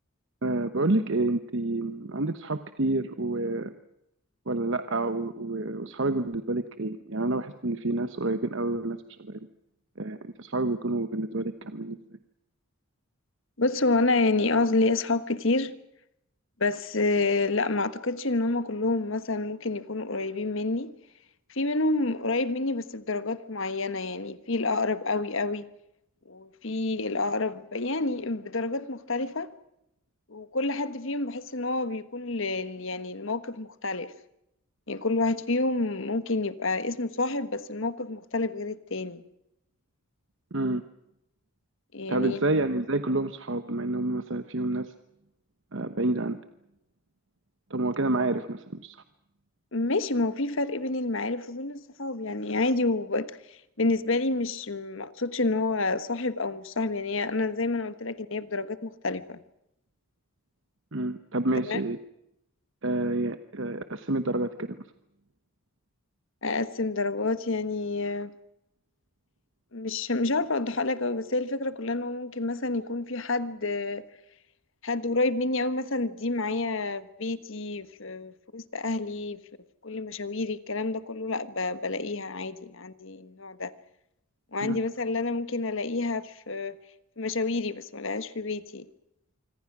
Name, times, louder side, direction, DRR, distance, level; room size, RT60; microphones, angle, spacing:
voice 1, 0.4-3.7 4.5-9.5 10.0-12.0 40.5-40.8 42.1-44.9 45.7-46.4 47.7-49.0 60.9-62.0 62.8-64.8 84.6-84.8, right 2 dB, 55° right, 10 dB, 1.1 m, -29 dB
voice 2, 13.6-15.8 16.6-20.9 21.5-25.7 26.2-29.5 30.3-34.1 34.9-39.2 41.9-42.4 49.7-59.4 61.6-61.8 66.4-68.3 69.7-74.0 74.8-79.4 79.8-83.7 84.5-86.8 87.2-88.8, left 3 dB, 60° left, 13 dB, 1.4 m, -29 dB
25.5 x 25.5 x 6.1 m, 0.82 s
head